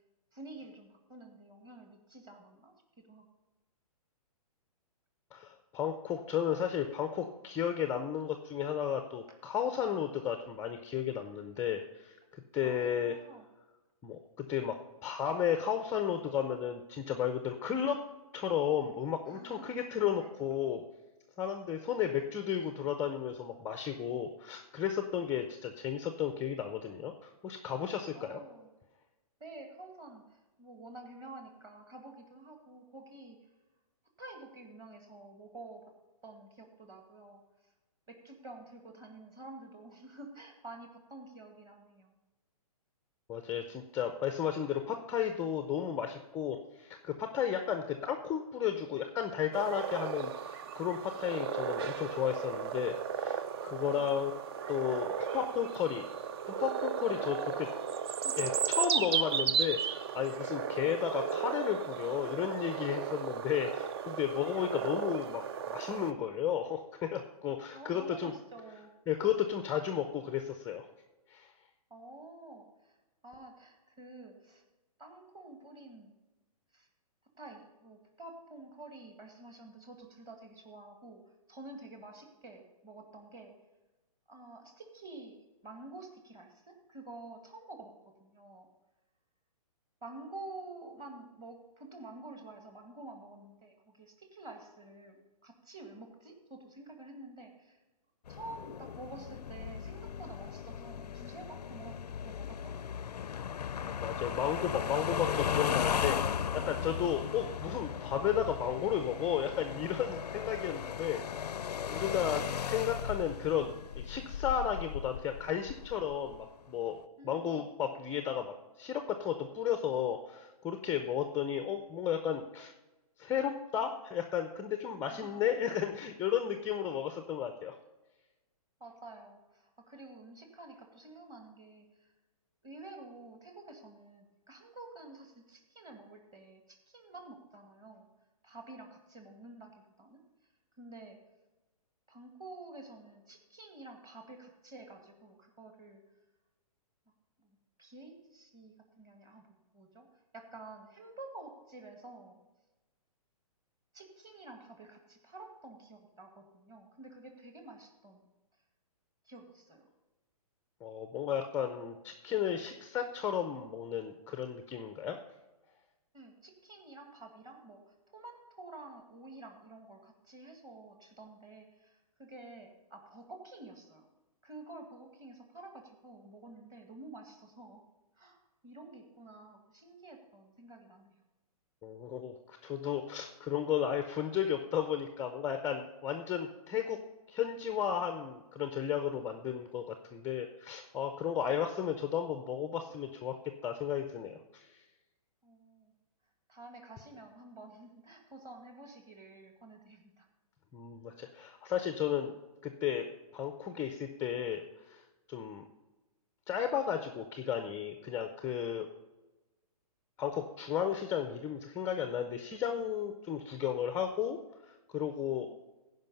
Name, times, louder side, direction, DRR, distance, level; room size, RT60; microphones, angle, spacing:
voice 1, 0.3-3.3 12.6-13.5 19.3-19.7 20.2-20.4 28.1-28.7 29.4-33.5 34.2-35.9 36.2-37.7 38.1-42.1 53.9-54.1 57.2-58.4 60.8-61.0 67.7-68.9 71.9-73.0 73.2-74.6 75.0-76.2 76.7-76.9 77.4-81.2 81.5-83.5 84.3-85.4 85.6-88.7 90.0-97.8 98.3-102.9 106.5-107.0 109.5-109.7 112.1-112.3 117.2-117.7 125.1-125.4 128.8-132.1 132.6-138.1 138.4-140.2 140.8-141.2 142.1-146.0 147.4-152.4 153.9-158.3 159.2-159.9 166.1-174.1 174.4-177.8 178.2-181.2 195.4-195.9 196.5-200.3 215.5-215.6, right 2 dB, 20° right, 3 dB, 1.8 m, -50 dB
voice 2, 5.3-13.2 14.0-18.0 18.3-20.8 21.4-28.4 43.3-54.3 54.7-56.1 56.5-57.4 58.4-68.3 69.1-70.9 71.3-71.5 103.8-111.4 111.9-117.0 117.2-122.7 123.2-127.8 160.8-165.2 181.8-187.0 187.3-193.3 193.6-194.8 200.7-202.3 202.6-205.0 205.3-205.6 206.5-208.9 210.2-214.4 214.9-215.5, left 9 dB, 10° left, 7 dB, 0.5 m, -33 dB
sound 1, 49.5-66.1, right 7 dB, 40° right, 0.5 m, -35 dB
sound 2, 98.3-116.4, left 8 dB, 85° left, 0.4 m, -37 dB
15.5 x 5.3 x 5.4 m, 1.1 s
hypercardioid pair, 140°, 20 cm